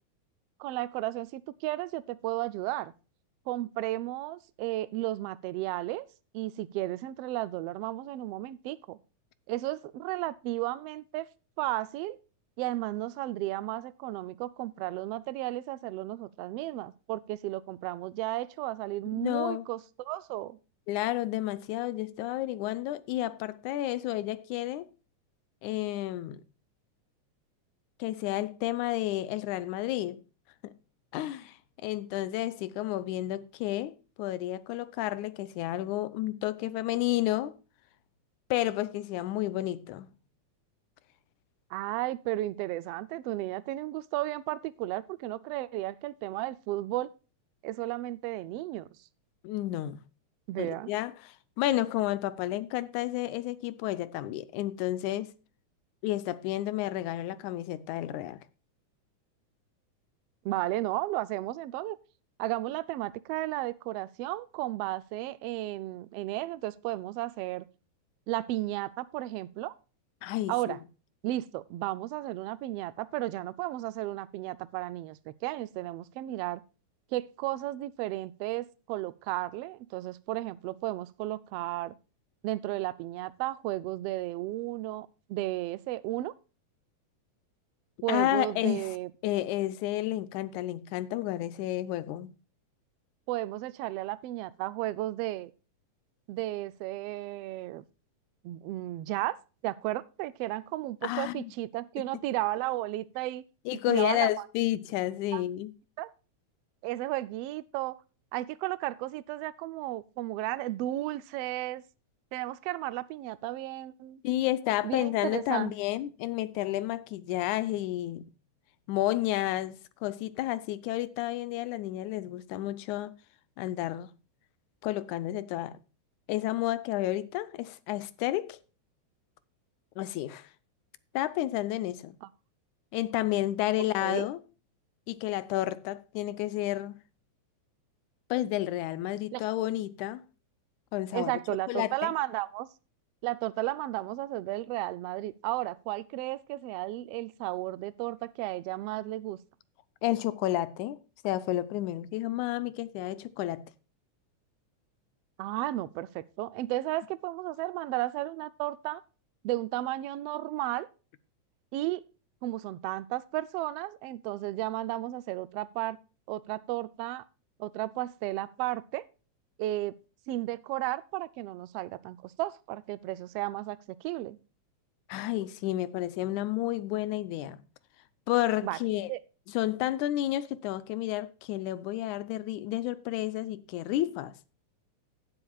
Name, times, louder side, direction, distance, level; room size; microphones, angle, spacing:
voice 1, 0.6-2.9 3.5-6.1 6.3-9.0 9.5-11.3 11.6-12.2 12.6-20.6 41.7-47.1 47.6-48.9 50.5-50.9 60.4-62.0 62.4-67.7 68.3-69.7 70.5-70.8 71.2-76.6 77.1-81.9 82.4-86.3 88.0-89.1 93.3-95.5 96.3-97.8 98.4-99.4 99.6-103.4 103.9-104.4 105.3-105.4 106.0-106.1 106.8-108.0 108.3-111.8 112.3-114.2 114.8-115.7 132.2-132.3 134.0-134.3 139.3-139.4 141.1-142.7 143.2-149.4 155.4-159.0 159.4-160.9 161.7-162.0 162.4-166.0 166.3-167.2 167.6-169.0 169.6-169.9 170.3-174.4 178.6-178.8 179.1-179.2, right 16 dB, 85° right, 1.3 m, -34 dB
voice 2, 19.2-19.7 20.9-24.9 25.6-26.4 28.0-30.2 30.6-30.7 31.1-31.6 31.8-37.5 38.5-40.1 49.4-50.0 50.6-55.3 56.0-58.4 70.2-70.8 88.1-88.8 89.2-92.3 101.0-101.5 103.7-105.7 114.2-118.2 118.9-123.1 123.6-124.1 124.8-125.8 126.3-128.6 130.0-130.5 131.1-132.1 132.9-134.4 135.1-137.0 138.3-140.2 140.9-141.3 141.7-142.1 150.0-151.0 151.2-153.6 175.1-177.6 178.3-179.1 179.5-184.3, left 15 dB, 85° left, 2.1 m, -31 dB
17.0 x 7.8 x 2.3 m
omnidirectional pair, 3.4 m